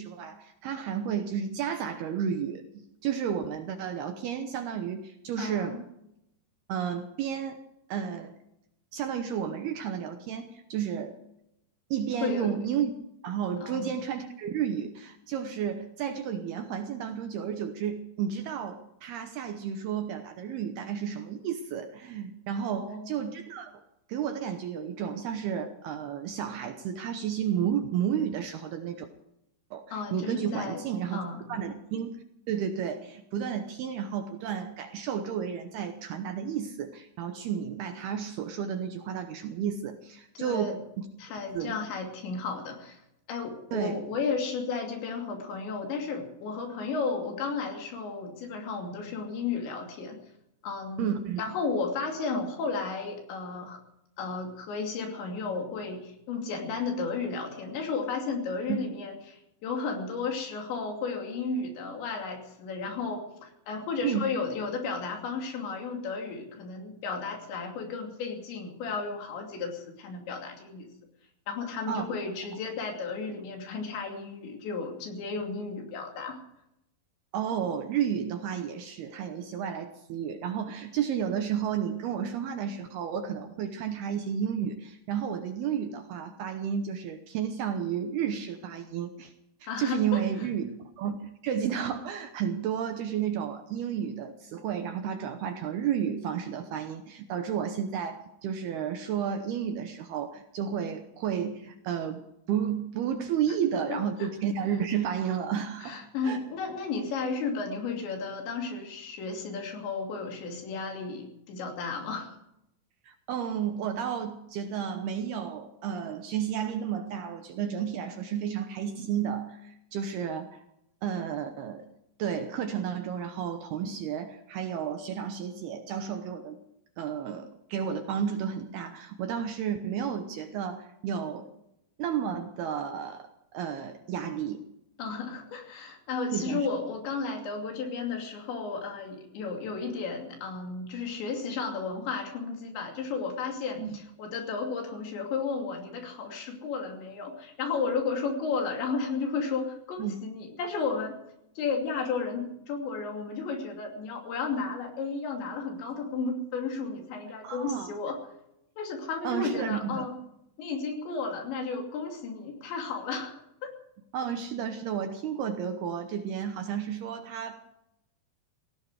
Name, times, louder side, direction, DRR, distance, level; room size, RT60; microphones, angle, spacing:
voice 1, 0.0-5.8 6.7-7.6 7.9-8.3 8.9-11.1 11.9-12.9 13.2-23.8 24.1-29.1 29.7-31.2 31.5-32.2 32.5-41.1 41.5-41.8 43.7-44.0 51.0-51.4 58.7-58.8 64.0-64.3 71.9-72.2 77.3-89.3 89.6-90.7 91.0-102.2 102.5-106.4 113.0-120.6 121.0-121.9 122.2-126.6 127.0-131.5 132.0-134.6 136.3-136.7 143.8-144.0 150.0-150.2 157.4-157.9 159.2-160.1 164.1-167.8, right 8 dB, 70° right, 7 dB, 2.5 m, -32 dB
voice 2, 5.4-5.8 12.2-12.5 13.6-13.9 22.7-23.1 29.9-30.8 31.1-31.4 40.4-40.8 41.2-43.0 43.3-50.2 50.6-53.8 54.2-70.9 71.5-76.4 89.6-90.2 104.2-104.3 105.8-112.3 135.0-151.2 151.6-158.2 158.8-160.2 160.6-163.7, left 4 dB, 70° left, 3 dB, 5.0 m, -33 dB
17.5 x 17.0 x 4.9 m, 0.81 s
omnidirectional pair, 5.5 m